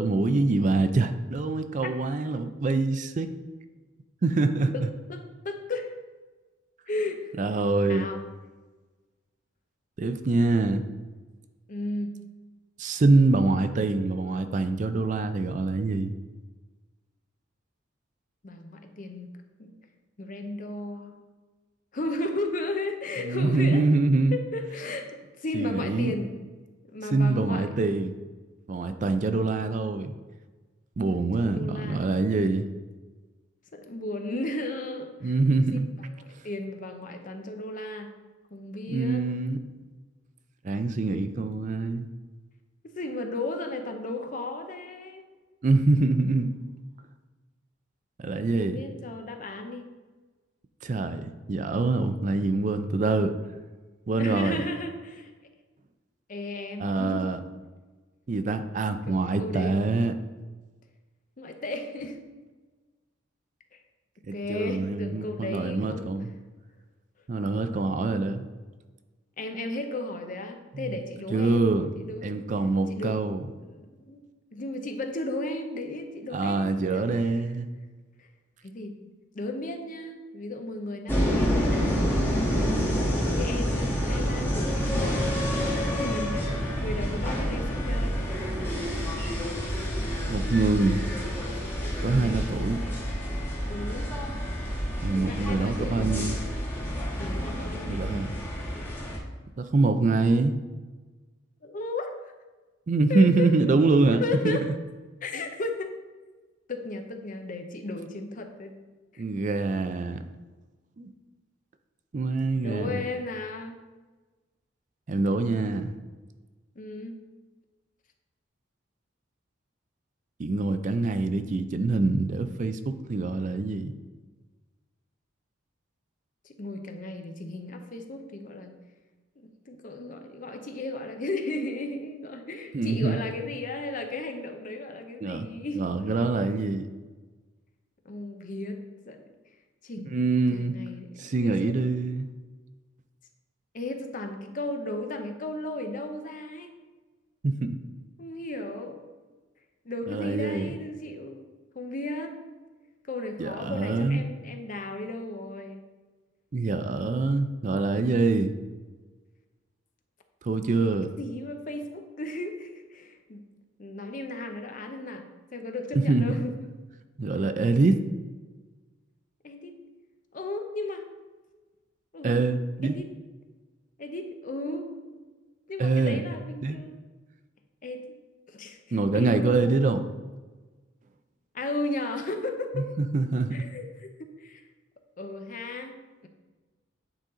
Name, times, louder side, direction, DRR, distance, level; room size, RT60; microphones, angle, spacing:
voice 1, 0.0-3.3 4.2-4.9 7.4-8.1 10.0-10.8 12.8-16.1 23.2-24.4 25.5-26.1 27.1-28.1 28.7-30.1 31.0-32.7 35.2-35.9 38.9-39.6 40.6-42.1 45.6-46.5 48.2-48.8 50.8-53.3 54.1-54.6 56.8-57.4 58.3-60.1 64.3-66.3 67.3-68.5 70.7-71.0 71.3-71.9 72.2-73.4 76.3-77.7 90.3-91.0 92.0-92.8 95.0-96.4 97.9-98.3 99.6-100.6 102.9-104.6 109.2-110.2 111.0-111.1 112.1-113.0 115.1-115.9 120.4-123.9 132.7-133.2 135.2-135.5 135.7-136.9 140.1-140.8 141.2-142.3 147.4-147.8 150.1-150.7 153.4-154.2 156.5-158.5 160.4-161.1 165.9-166.3 167.2-168.0 172.2-173.0 175.8-176.2 176.6-176.8 178.9-180.1 182.8-183.6, right 3 dB, 40° right, 9 dB, 0.4 m, -25 dB
voice 2, 4.7-5.9 6.9-7.3 7.8-8.2 11.7-12.2 18.4-19.3 19.6-19.7 20.2-21.2 21.9-23.8 24.3-26.3 26.9-27.7 31.1-32.1 33.7-35.4 36.1-38.1 38.5-39.5 42.9-45.2 48.6-49.8 54.2-55.3 56.3-57.4 59.1-59.8 61.4-62.2 63.7-63.8 64.3-66.2 67.5-67.7 69.4-72.5 72.9-73.2 73.6-74.2 74.5-77.0 78.2-78.3 78.6-79.1 79.3-82.2 83.3-85.5 86.0-86.4 86.8-88.1 92.0-92.4 92.8-92.9 93.7-94.1 95.1-96.4 97.2-98.4 101.6-102.1 103.1-103.5 104.2-104.7 105.2-105.9 106.7-108.7 109.1-109.2 112.5-113.8 116.8-117.2 126.4-128.7 129.4-135.9 138.0-139.2 139.8-140.2 140.5-141.8 143.7-146.7 148.2-149.0 149.8-151.5 151.7-152.3 153.1-155.8 161.2-163.4 163.8-166.7 169.4-169.7 170.3-171.0 172.1-172.4 172.8-173.1 174.0-175.2 175.7-177.0 177.8-178.0 178.5-179.9 181.5-182.9 183.5-184.6 185.2-186.3, left 2 dB, 45° left, 6 dB, 0.6 m, -35 dB
sound 1, 81.1-99.2, equal, 10° left, 1.3 m, -28 dB
9.0 x 4.0 x 3.8 m, 1.3 s
head